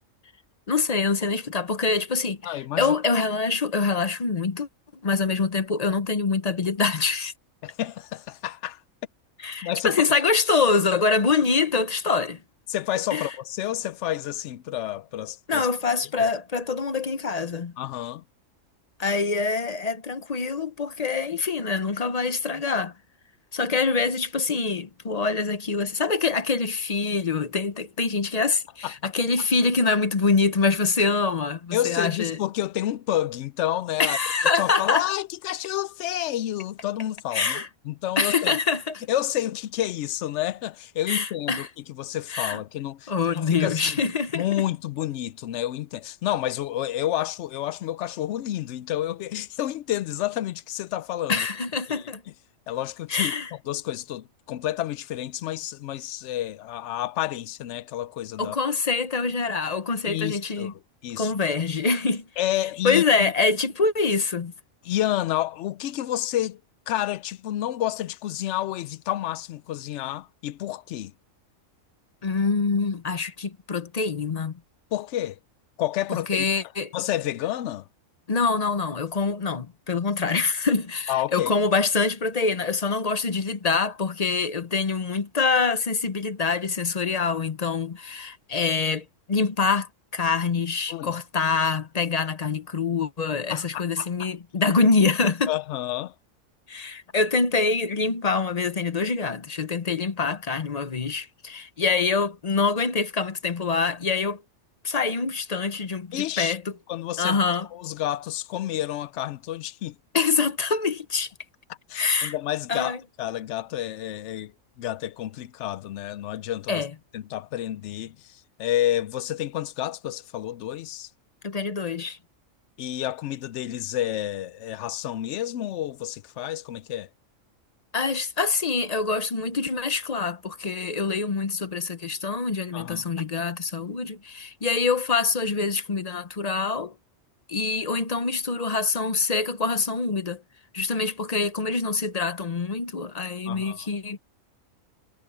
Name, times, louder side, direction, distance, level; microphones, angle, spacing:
voice 1, 0.7-4.7 5.0-7.3 9.4-12.4 13.1-13.3 15.5-17.7 19.0-22.9 23.5-32.4 34.0-35.1 37.3-37.7 38.2-39.0 41.1-41.7 42.3-42.6 43.1-44.6 51.3-52.2 53.1-53.5 58.4-60.7 61.2-62.2 62.8-64.5 72.2-74.5 76.1-76.9 78.3-95.5 96.7-104.4 104.8-106.6 107.2-107.7 110.1-111.3 111.9-112.3 112.7-113.0 116.7-116.9 121.4-122.2 127.9-136.9 137.5-140.4 140.7-144.2, left 4 dB, 35° left, 0.8 m, -25 dB
voice 2, 2.4-2.9 7.6-8.8 9.6-10.0 12.7-15.7 16.2-16.3 17.8-18.2 28.8-29.1 31.7-34.2 34.5-38.6 39.1-44.0 44.3-51.5 51.9-52.0 52.7-58.6 60.1-61.3 62.4-63.3 64.8-66.6 66.9-71.1 74.9-75.4 75.8-76.5 76.9-77.9 81.1-81.5 90.9-91.2 93.5-94.3 95.5-96.1 106.1-106.6 106.9-110.0 111.9-116.8 117.1-121.1 122.8-127.1 132.7-133.1 143.5-143.9, left 13 dB, 70° left, 0.8 m, -30 dB
omnidirectional pair, 1.4 m